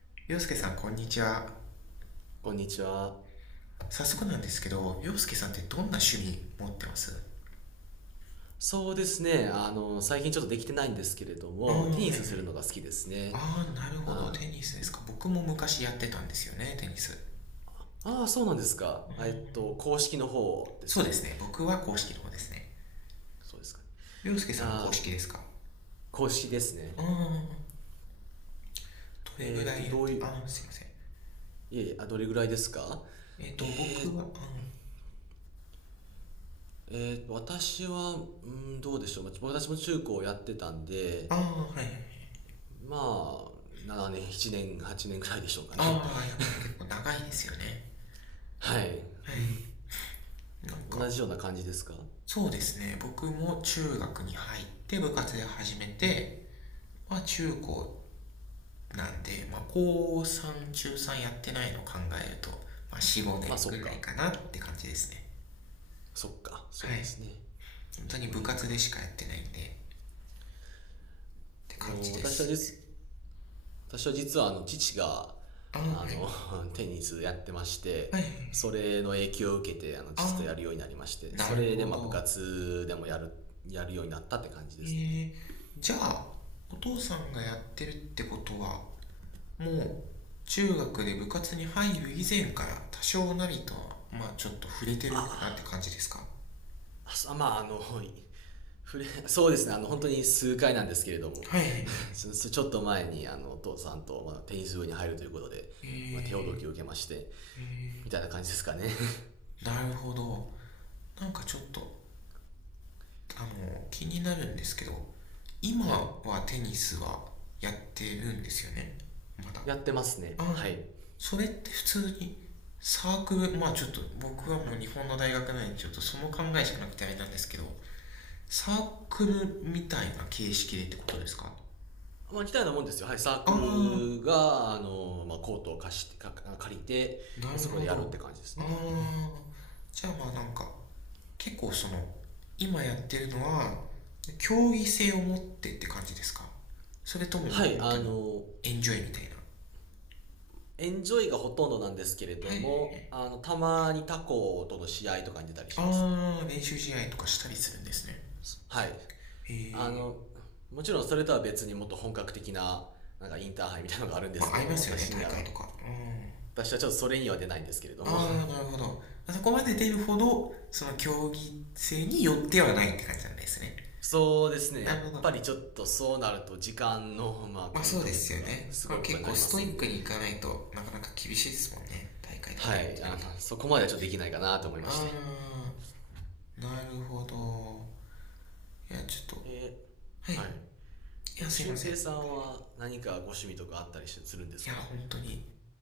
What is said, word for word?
洋介さん、こんにちは。こんにちは。早速なんですけど、洋介さんってどんな趣味持ってます？そうですね。あの、最近ちょっとできてないんですけれどうも、テニスすん。るのが好きですね。ああ、なるほど。テニスですか。僕も昔やってたんですよね、テニス。ああ、そうなんですか。えっと、公式の方ですかね。そうですね。僕は公式の方ですね。そうですか。洋介さんも公あ式ですか？公式ですね。うん。どれぐらえっと、いやって、どういう、あ、すいません。いえいえ、あ、どれぐらいですか？えっと、えー僕は、えー私は、うん、どうでしょう。まあ私も中高やってたんで、ああ、はいはいはい。まあ、ななねん、ななねん、はちねんぐらいでしょうかね。ああ、やっぱり結構長いですよね。はい。はい。なんか、同じような感じですか？そうですね。僕も中学に入って部活で始めて、まあ中高なんで、まあ高さん、中さんやってないのを考えると、まあよん、5まあ、年そっか。ぐらいかなって感じですね。そっか。そうはい。ですね。本当に部活でしかやってないんで、ってあの、感じです。私は実、私は実はあの父がああ、はい。あのテニスやってまして、はいはいはい。それの影響を受けてあの父とやるようになりまして、あ、なそるれでまあ部ほど。活でもやる、やるようになったって感じえですね。ー、じゃあ、お父さんがやってるってことは、もう中学で部活に入る以前から多少なりとは、まあちょっと触れてるかなって感じですか？あ、そまああの、触れ、そうですね、あの本当に数回なんですけれども、はいはいはい。ちょちょっと前にあのお父さんと、まあ、テニス部に入るということで、まあ、手ほどきをえ受けまして、ー、えみたいな感じですかね。ー、なるほど。なんかちょっと、あの、気になるんですけど、今はい。はテニスはやってるんですよね。まだ。やってますね。あ、はい。それって普通にサークル、まあちょっと僕はもう日本の大学なのでちょっとその考えしかなくてあれなんですけど、サークルみたいな形式でってことですか？まあ、似たようなもんですよ。はい、サークあルが、あの、まあ、コートを貸して、か、借りて、あ、なるそこでやるってほど。感じですあね。あ、じゃあまあなんか、結構その、今やってるのは、競技性を持ってって感じですか？それとももうはい、本当あにの、エンジョイみたいな。エンジョイがほとんどなんですけれどはいはいはも、い。あの、たまに他校との試合とかに出たりしますね。ああ、練習試合とかしたりするんですね。はい。へえ。あの、もちろんそれとは別にもっと本格的な、なんかインターハイみたいなのがあるんでまあ、すけど、ありますよね、私には、大会とか。うん。私はちょっとそれには出ないんですけれども、ああ、なるほど。あそこまで出るほど、その競技性によってはないって感じなんですね。そうですね、やっなるほど。ぱりちょっとそうなると時間の、まあ、まあそうでコミットメントがすよね。すまあごく結構なりますんストイックにいで、かないとなかなか厳しいですもんね。大会とかはい、あの、出るとき。そこまではちょっとできないかなと思いまして。ああ、なるほど。いや、ちょっと、えはい。ーはい。いや、すいません。俊平さんは何かご趣味とかあったりしするんですいや、か？本当に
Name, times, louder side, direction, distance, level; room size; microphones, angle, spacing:
voice 1, 0.3-1.4 3.9-7.2 11.7-12.3 13.3-17.2 19.1-19.6 20.9-22.6 24.2-25.4 27.0-27.6 29.3-30.0 30.2-30.8 33.4-34.6 41.3-42.2 45.8-46.5 46.9-47.8 49.3-49.5 49.9-50.2 50.6-51.0 52.3-56.3 57.1-57.9 58.9-62.5 62.9-65.2 66.8-67.1 67.6-69.7 71.8-72.5 75.7-76.2 78.1-78.6 80.2-80.4 81.3-82.1 84.8-86.2 86.8-88.8 89.6-89.9 90.5-93.9 94.1-96.2 101.4-102.0 105.8-106.6 107.6-108.0 109.6-110.4 111.2-111.8 113.4-115.0 115.6-117.2 117.6-118.9 119.4-119.6 120.4-120.6 121.2-122.3 122.8-128.8 129.1-131.3 133.5-134.0 137.4-138.1 138.6-139.7 140.0-140.7 141.4-142.0 142.6-143.7 144.4-146.5 147.1-147.8 148.6-149.3 152.4-152.7 155.8-158.2 159.4-160.0 164.4-166.3 168.0-168.9 169.3-170.4 170.7-173.7 174.8-175.2 177.7-183.1 184.8-185.7 186.6-187.8 188.9-189.4 190.2-190.4 191.4-191.9 194.6-195.4, left 3 dB, 65° left, 0.4 m, -33 dB
voice 2, 2.4-3.1 8.6-13.3 14.1-14.4 17.7-21.1 23.4-23.7 24.0-24.3 24.6-25.0 26.1-27.0 29.4-30.2 31.7-34.1 36.9-41.3 42.7-46.8 48.6-49.6 50.9-52.1 56.0-56.1 63.5-64.0 66.2-67.3 68.3-68.5 70.6-70.8 71.8-72.7 73.9-75.3 75.9-78.1 78.5-83.3 83.6-84.9 95.1-95.7 97.1-98.5 98.9-101.5 101.9-107.7 108.0-109.2 115.9-116.0 119.7-120.8 131.1-131.2 132.3-139.1 147.5-148.4 150.8-155.8 158.4-159.1 159.7-160.4 160.7-162.8 163.2-165.5 166.6-168.4 174.0-175.0 175.2-179.9 182.6-185.1 185.8-186.2 187.3-187.5 189.4-189.7 190.3-190.6 191.4-194.8, right 6 dB, 75° right, 0.3 m, -34 dB
4.0 x 2.1 x 3.9 m
head